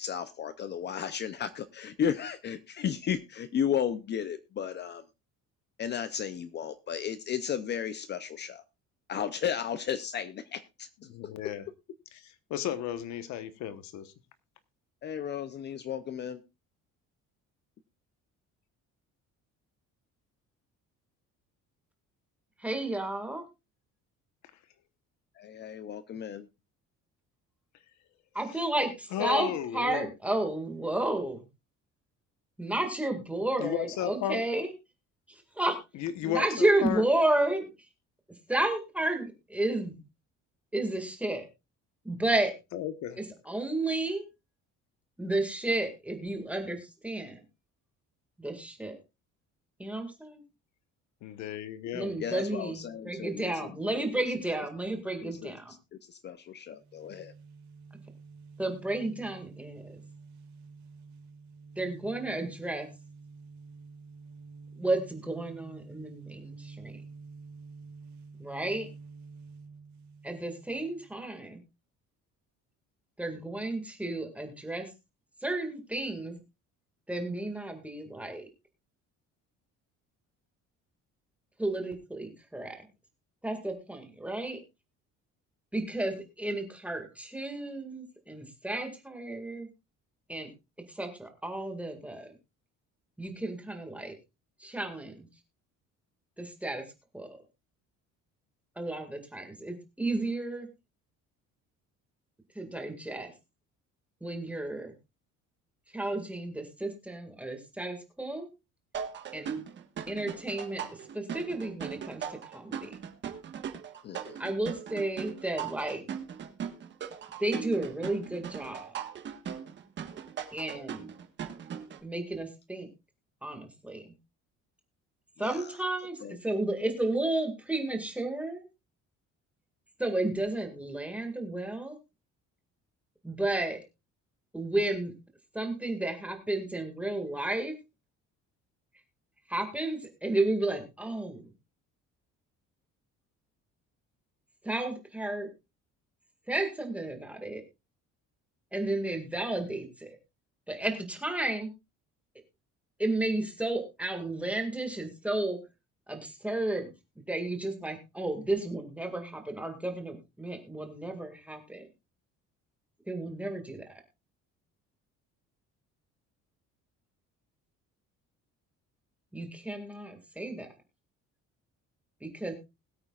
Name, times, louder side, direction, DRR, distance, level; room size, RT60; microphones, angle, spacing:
voice 1, 0.0-5.0 5.8-8.6 9.1-10.9 15.0-16.4 25.4-26.5 52.2-54.2 54.6-54.7 55.2-55.5 55.9-57.3 114.0-114.4 125.4-125.7 126.2-126.4, left 8 dB, 35° left, 13 dB, 0.5 m, -34 dB
voice 2, 11.1-11.6 12.1-14.1 29.1-30.1 33.6-34.4 35.9-37.0 42.7-43.2 51.2-52.2, left 11 dB, 70° left, 13 dB, 1.1 m, -34 dB
voice 3, 22.6-23.4 28.3-31.4 32.6-34.7 35.3-35.8 36.3-37.7 38.5-40.0 40.7-41.4 42.0-42.5 43.5-44.3 45.2-47.4 48.4-48.9 49.8-50.4 51.9-55.7 58.6-60.0 61.8-62.9 64.8-66.9 68.4-68.9 70.2-71.6 73.2-74.9 75.4-76.4 77.1-78.4 81.6-82.8 83.4-84.6 85.7-89.7 90.3-90.5 90.9-92.4 93.2-94.1 94.6-95.3 96.4-96.9 97.1-97.3 98.8-100.7 102.6-103.3 104.2-104.9 105.9-108.5 109.3-109.6 110.1-110.9 111.1-113.0 114.4-116.0 117.4-119.0 120.5-121.1 122.0-122.9 123.4-124.1 125.4-128.6 130.0-132.0 133.2-133.8 134.5-135.1 135.5-137.7 139.5-141.4 144.6-145.5 146.5-147.6 148.7-150.1 150.7-151.7 153.0-155.6 156.1-156.9 157.3-161.8 163.1-163.8 169.3-170.7 172.2-172.5, right 2 dB, 5° right, 4 dB, 1.9 m, -32 dB
sound 1, 56.7-71.2, right 4 dB, 65° right, 2.4 m, -49 dB
sound 2, 108.9-122.0, right 8 dB, 40° right, 1.4 m, -39 dB
21.0 x 8.8 x 2.4 m, 0.25 s
cardioid pair, 170°, 30 cm